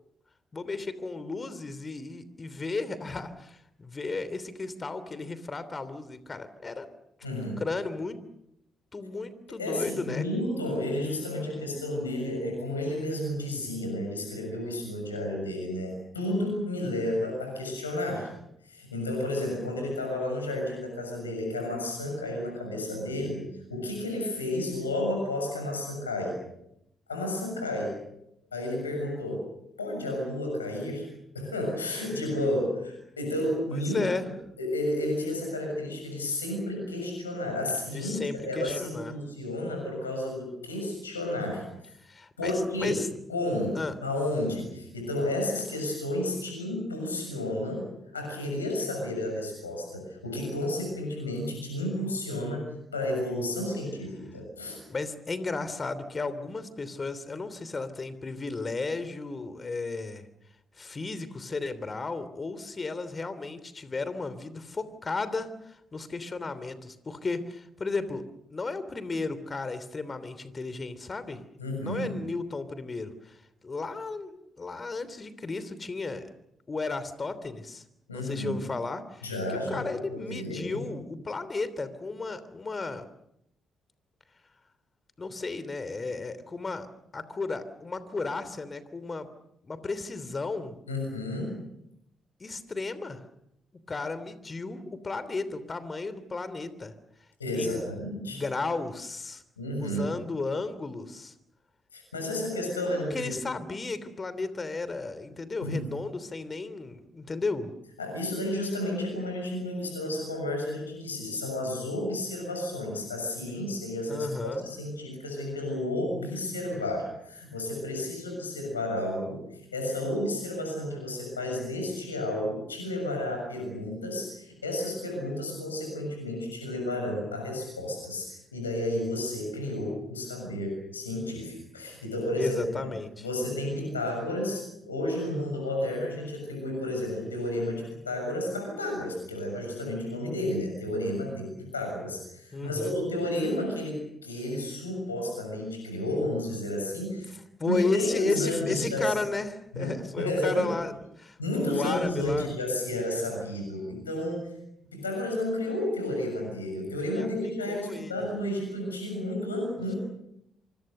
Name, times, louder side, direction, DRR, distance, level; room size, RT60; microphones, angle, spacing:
voice 1, 0.5-6.9 7.6-8.2 8.9-10.2 33.7-34.2 37.9-39.1 42.0-43.1 43.7-43.9 54.9-60.3 60.8-71.4 71.8-73.4 73.6-76.2 76.7-77.8 78.1-79.3 79.7-83.0 85.2-86.9 87.1-89.3 89.6-90.7 92.4-93.2 93.9-96.9 97.5-97.8 98.2-99.4 99.8-101.3 102.9-107.7 114.1-114.7 132.4-133.2 142.5-143.0 147.6-152.5 157.1-157.3 157.7-158.2, left 3 dB, 35° left, 13 dB, 3.1 m, -34 dB
voice 2, 7.2-7.6 9.6-18.3 18.7-26.4 27.1-28.0 28.5-29.5 29.8-31.1 31.3-34.3 34.6-41.9 42.4-43.0 43.3-54.8 71.6-72.3 78.1-78.6 79.2-80.8 90.9-91.6 97.4-98.4 99.6-100.1 101.9-103.3 105.6-105.9 108.0-119.4 119.7-132.9 133.2-147.3 147.7-149.2 149.7-150.7 151.4-154.5 154.9-160.0, left 1 dB, 90° left, 3 dB, 6.8 m, -32 dB
27.0 x 25.5 x 6.7 m, 0.78 s
figure-of-eight pair, 40°, 0 cm